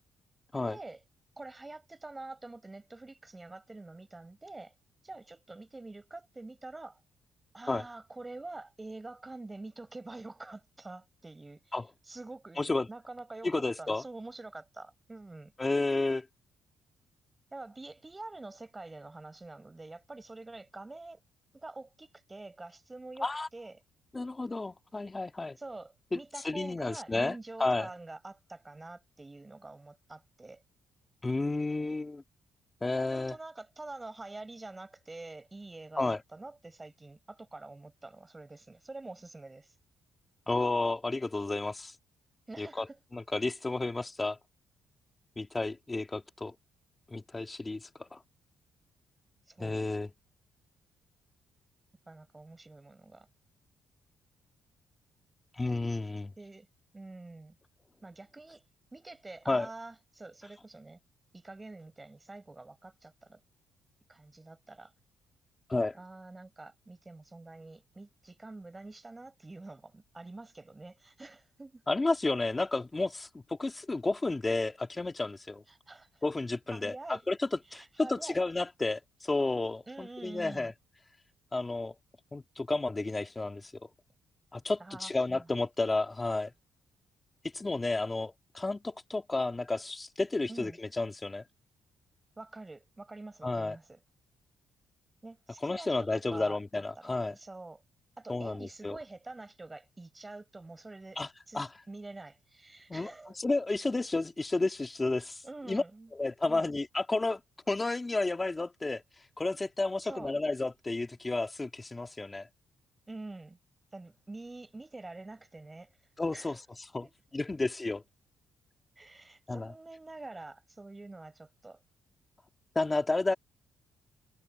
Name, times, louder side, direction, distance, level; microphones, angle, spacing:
voice 1, 0.6-1.0 1.4-4.7 5.0-7.0 7.5-11.8 12.1-15.5 17.5-21.2 21.5-23.8 25.6-30.6 33.1-39.7 42.5-43.0 49.5-49.8 52.1-53.3 56.4-56.7 56.9-57.6 58.0-58.6 58.9-61.0 61.3-63.4 64.1-64.9 65.9-71.8 75.7-76.2 76.7-77.2 77.7-78.4 79.9-80.7 84.8-85.5 90.5-90.8 92.4-94.0 95.2-96.6 97.0-97.8 98.2-103.4 105.4-106.1 106.5-106.7 110.0-110.4 113.1-113.6 113.9-115.9 116.3-116.6 117.0-117.1 119.0-121.8, right 2 dB, 20° right, 6.9 m, -46 dB
voice 2, 12.6-12.9 13.4-14.0 15.6-16.3 23.2-23.5 24.1-25.6 26.1-27.9 31.2-32.2 32.8-33.3 36.0-36.2 40.5-41.9 42.6-42.9 43.1-44.4 45.4-46.5 47.1-48.2 49.6-50.1 55.6-56.3 59.5-59.7 65.7-65.9 71.9-75.6 76.2-80.7 81.5-81.9 82.3-83.7 84.5-86.5 87.5-91.4 93.4-93.8 95.6-97.3 98.3-99.0 101.2-101.3 101.5-101.7 102.9-103.1 103.4-105.8 106.2-107.4 107.7-109.0 109.4-112.5 116.2-116.6 116.9-117.1 117.3-118.0 119.5-119.7 122.7-123.3, left 2 dB, 20° left, 2.8 m, -31 dB
cardioid pair, 90°, 0 cm